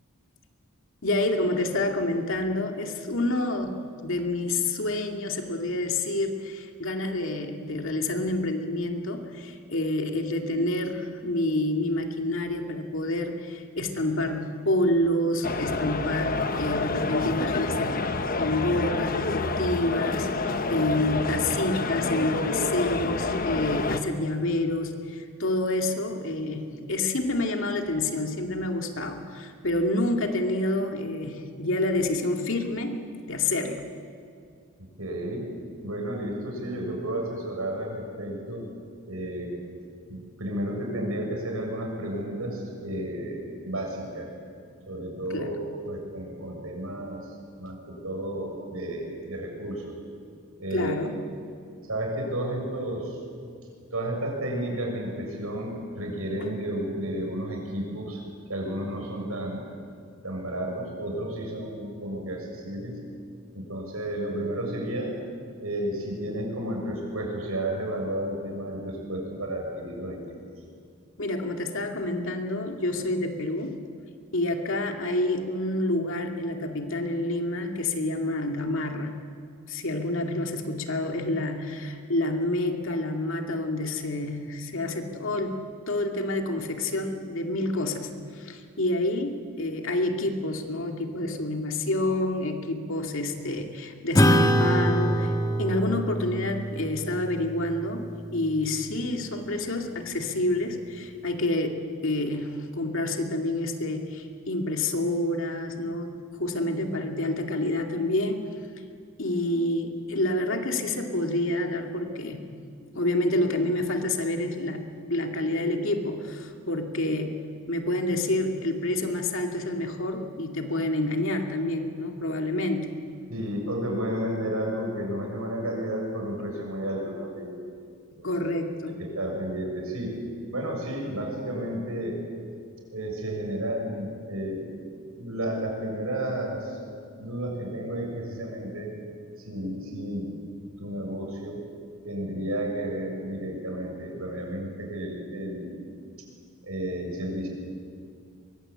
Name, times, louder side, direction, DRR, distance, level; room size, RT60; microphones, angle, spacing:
voice 1, 1.0-33.0 33.3-33.9 45.3-45.5 50.7-51.2 71.2-73.8 74.3-79.1 79.7-95.3 95.6-101.8 102.0-108.5 109.2-112.4 112.8-117.4 117.7-122.9 128.2-129.0, left 1 dB, 60° left, 4 dB, 2.4 m, -28 dB
sound 1, 15.4-24.0, left 3 dB, 40° left, 1.2 m, -28 dB
voice 2, 35.0-35.5 35.8-38.6 39.1-39.5 40.1-44.3 44.9-45.6 45.9-47.2 47.6-50.0 50.6-51.0 51.9-53.2 53.9-58.2 58.5-59.6 60.2-62.9 63.5-65.2 65.6-70.4 123.3-127.5 128.2-128.3 129.0-130.2 130.5-132.2 132.9-134.7 135.2-136.8 137.2-138.9 139.5-140.3 140.8-141.6 142.0-145.8 146.6-147.5, right 1 dB, 75° right, 1 dB, 7.1 m, -32 dB
Acoustic guitar / Strum, 94.1-98.9, equal, 15° left, 1.5 m, -25 dB
23.0 x 23.0 x 8.9 m, 2.3 s
head